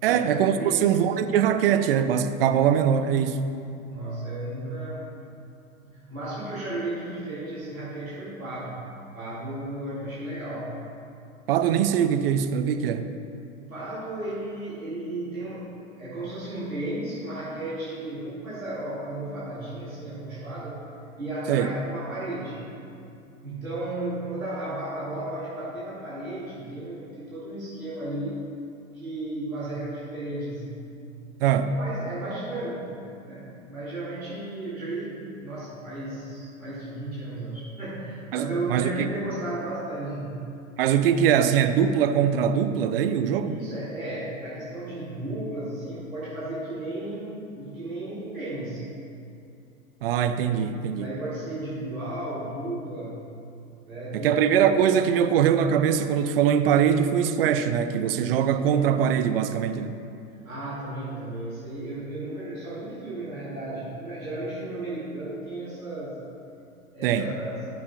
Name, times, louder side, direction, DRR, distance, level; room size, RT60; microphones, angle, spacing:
voice 1, 0.0-3.4 11.5-13.1 21.5-21.7 31.4-31.7 38.3-38.9 40.8-43.6 50.0-51.1 54.1-60.0 67.0-67.3, right 8 dB, 45° right, 10 dB, 0.5 m, -22 dB
voice 2, 0.6-0.9 3.9-5.2 5.8-8.8 9.1-10.8 13.5-15.7 16.0-20.8 21.2-22.6 23.4-28.4 28.9-30.8 31.7-33.0 33.2-40.4 43.4-48.8 51.0-53.3 53.8-54.5 60.4-66.2 66.9-67.6, right 1 dB, 80° right, -8 dB, 2.1 m, -34 dB
13.0 x 9.5 x 2.2 m, 2.6 s
figure-of-eight pair, 95°, 42 cm